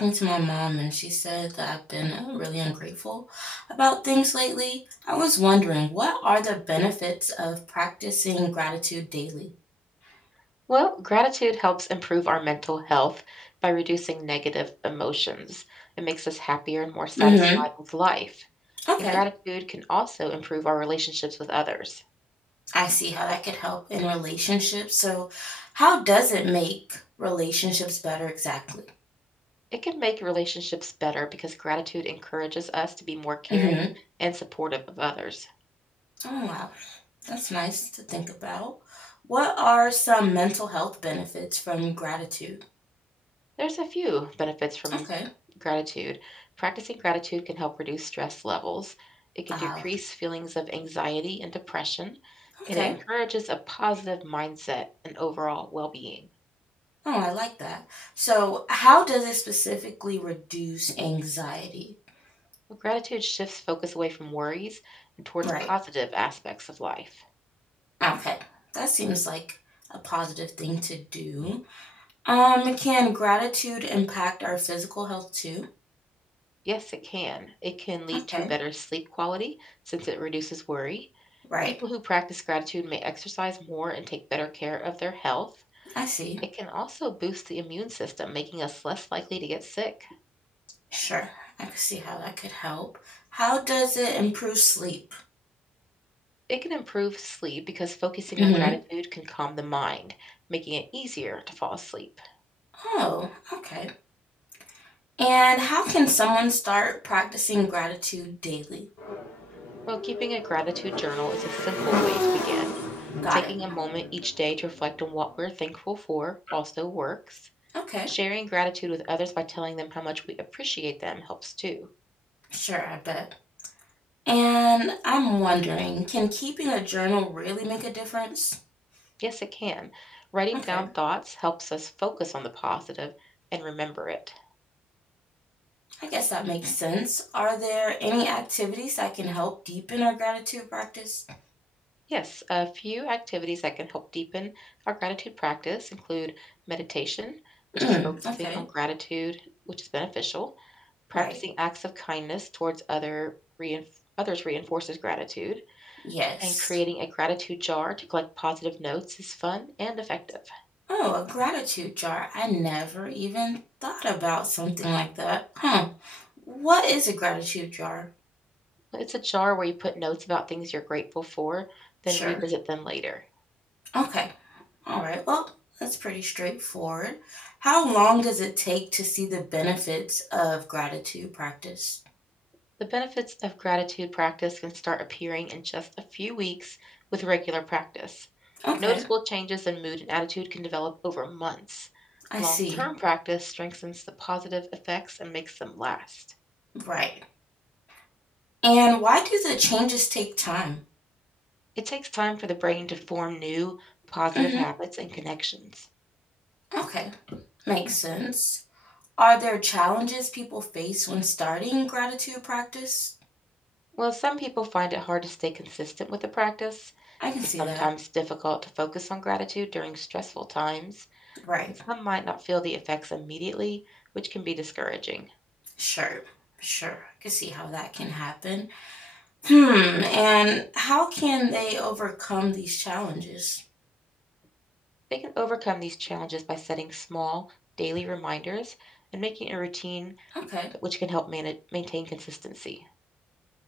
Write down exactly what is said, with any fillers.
to my mom, and she said that I've been uh, really ungrateful about things lately. I was wondering, what are the benefits of practicing gratitude daily? Well, gratitude helps improve our mental health by reducing negative emotions. It makes us happier and more Mm-hmm. satisfied with life. And Okay, gratitude can also improve our relationships with others. I see how that could help in relationships. So, how does it make relationships better exactly? It can make relationships better because gratitude encourages us to be more caring Mm-hmm. and supportive of others. Oh, wow. That's nice to think about. What are some mental health benefits from gratitude? There's a few benefits from Okay. gratitude. Practicing gratitude can help reduce stress levels. It can Wow. decrease feelings of anxiety and depression, and it Okay. encourages a positive mindset and overall well being. Oh, I like that. So, how does it specifically reduce anxiety? Gratitude shifts focus away from worries and towards Right. positive aspects of life. Okay. That seems like a positive thing to do. Um, can gratitude impact our physical health too? Yes, it can. It can lead to Okay. better sleep quality since it reduces worry. Right. People who practice gratitude may exercise more and take better care of their health. I see. It can also boost the immune system, making us less likely to get sick. Sure. I can see how that could help. How does it improve sleep? It can improve sleep because focusing on Mm-hmm. gratitude can calm the mind, making it easier to fall asleep. Oh, okay. And how can someone start practicing gratitude daily? Well, keeping a gratitude journal is a simple way to begin. Got it. Taking a moment each day to reflect on what we're thankful for also works. Okay. Sharing gratitude with others by telling them how much we appreciate them helps too. Sure, I bet. And I'm wondering, can keeping a journal really make a difference? Yes, it can. Writing Okay. down thoughts helps us focus on the positive and remember it. I guess that makes sense. Are there any activities that can help deepen our gratitude practice? Yes, a few activities that can help deepen our gratitude practice include meditation, which is focusing on Okay. gratitude, which is beneficial. Right. Practicing acts of kindness towards other reinf- others reinforces gratitude, and Yes. creating a gratitude jar to collect positive notes is fun and effective. Oh, a gratitude jar. I never even thought about something like that. Huh. What is a gratitude jar? It's a jar where you put notes about things you're grateful for, then Sure. revisit them later. Okay. All right. Well, that's pretty straightforward. How long does it take to see the benefits of gratitude practice? The benefits of gratitude practice can start appearing in just a few weeks with regular practice. Okay. Noticeable changes in mood and attitude can develop over months. I Long see. term practice strengthens the positive effects and makes them last. Right. And why do the changes take time? It takes time for the brain to form new positive Hmm. habits and connections. Okay. Makes sense. Are there challenges people face when starting gratitude practice? Well, some people find it hard to stay consistent with the practice. I can It's see that. sometimes difficult to focus on gratitude during stressful times, and Right. some might not feel the effects immediately, which can be discouraging. Sure. Sure. I can see how that can happen. Hmm. And how can they overcome these challenges? They can overcome these challenges by setting small, daily reminders and making a routine Okay. which can help manage, maintain consistency.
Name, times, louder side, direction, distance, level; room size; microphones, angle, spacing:
voice 1, 0.0-9.5 17.2-17.6 18.8-19.2 22.7-28.6 33.5-33.9 36.2-37.0 37.2-42.6 44.9-45.3 49.5-49.9 52.6-52.9 57.0-61.9 65.4-65.6 68.0-68.4 68.7-69.4 70.0-71.9 72.2-75.7 78.1-78.5 81.5-81.7 85.9-86.4 90.9-95.2 98.4-98.7 102.8-103.9 105.2-108.8 113.2-113.5 117.7-118.1 122.5-123.2 124.3-128.6 130.7-130.9 136.0-141.2 147.7-148.6 151.1-151.3 156.0-156.7 160.9-168.1 172.1-172.4 173.9-174.3 174.8-175.5 175.8-182.0 188.6-189.0 192.3-192.8 196.8-197.2 198.6-200.8 204.3-204.6 206.7-207.4 207.6-208.6 209.2-213.1 217.2-217.9 221.4-221.7 225.8-226.2 226.6-233.6 240.3-240.7, left 1 dB, 40° left, 1.4 m, -25 dB
voice 2, 10.7-18.5 19.0-22.0 29.8-33.8 34.2-35.5 43.6-45.1 45.6-49.1 49.5-56.3 62.8-67.2 76.6-81.1 81.6-85.5 85.7-86.0 86.5-90.1 96.5-102.3 109.9-117.4 118.1-120.2 120.5-121.9 129.2-133.1 133.5-134.4 142.1-147.4 147.7-148.1 148.4-150.8 151.1-153.3 153.6-153.8 154.2-156.1 156.4-160.2 160.4-160.6 168.9-173.2 182.8-188.3 188.8-191.9 192.4-196.2 201.8-205.9 214.0-217.2 217.6-221.4 221.9-224.0 224.3-225.3 235.1-237.4 237.8-240.3 240.8-242.9, equal, 10° left, 0.9 m, -31 dB
Motorcycle / Engine, 109.0-115.1, left 2 dB, 85° left, 0.9 m, -31 dB
3.4 x 2.9 x 3.8 m
cardioid pair, 80°, 4 cm